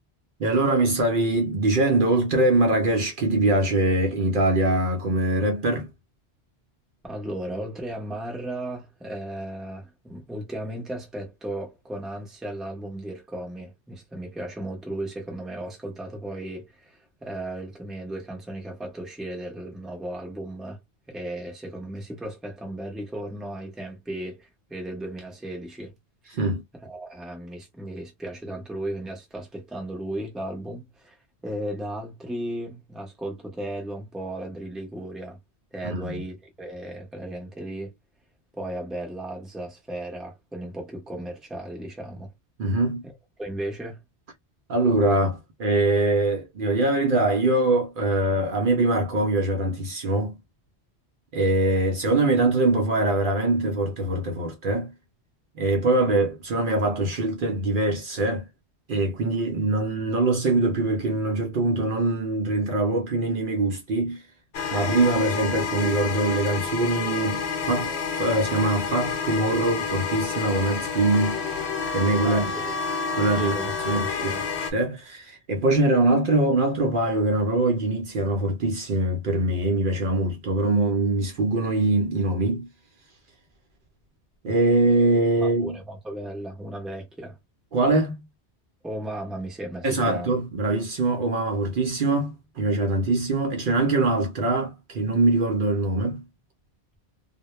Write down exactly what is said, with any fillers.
E allora mi stavi dicendo, oltre Marrakesh, chi ti piace in Italia come rapper? Allora, oltre a Marra, eh, ultimamente aspetto con ansia l'album di Irkomi. Mi, sta- mi piace molto lui, secondo me. Ho ascoltato poi eh, il- le due canzoni che ha fatto uscire del nuovo album e secondo me si prospetta un bel ritorno ai tempi quelli del duemilasedici. Mm. Eh, mi, mi dispiace tanto lui, quindi sto aspettando lui l'album. E da altri ascolto Tedua, un po' la Drill Liguria, Tedua, Mm. Itri, que- quella gente lì. Poi vabbè, Lazza, Sfera, quelli un po' più commerciali, diciamo. Mhm. E tu invece? Allora, eh, devo dire la verità, io, eh, a me prima Marco mi piaceva tantissimo e secondo me tanto tempo fa era veramente forte, forte, forte e poi vabbè, secondo me ha fatto scelte diverse e quindi non, non l'ho seguito più perché a un certo punto non rientrava proprio più nei, nei miei gusti, ma prima per esempio ecco, mi ricordo le canzoni, Fuck- eh, si chiama Fuck Tomorrow, fortissima con Max King, per me quella, Ah, sì. quella è Sì, la canzone conosco. più forte. E poi ce n'era un altro, un altro paio che erano proprio gli inizi, erano fortissimi per me, mi piaceva molto, però mo mi sfuggono i, i nomi. Ma E... pure, molto bella, una vecchia. Quale? Oh mamma, mi sembra si chiama. Esatto, bravissimo, Oh Mamma fortissima, mi piaceva tantissimo. E c'era anche un'altra che non mi ricordo il nome.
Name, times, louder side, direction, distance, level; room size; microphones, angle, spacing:
voice 1, 0.4-5.9 26.3-26.6 35.8-36.2 42.6-43.0 44.7-50.4 51.3-54.9 55.6-58.5 58.9-64.2 64.7-71.4 71.9-72.5 73.1-73.6 73.8-74.4 74.7-82.7 84.4-85.8 87.7-88.2 89.8-96.2, right 2 dB, 60° right, 0.7 m, -23 dB
voice 2, 7.0-20.8 21.1-25.9 26.2-26.3 26.7-31.2 31.4-35.4 35.7-37.9 38.5-42.3 43.4-44.0 72.2-72.7 73.4-74.7 85.4-87.4 88.8-90.3, right 1 dB, ahead, 0.6 m, -35 dB
sound 1, 64.5-74.7, left 5 dB, 80° left, 0.9 m, -29 dB
2.1 x 2.1 x 2.9 m
omnidirectional pair, 1.1 m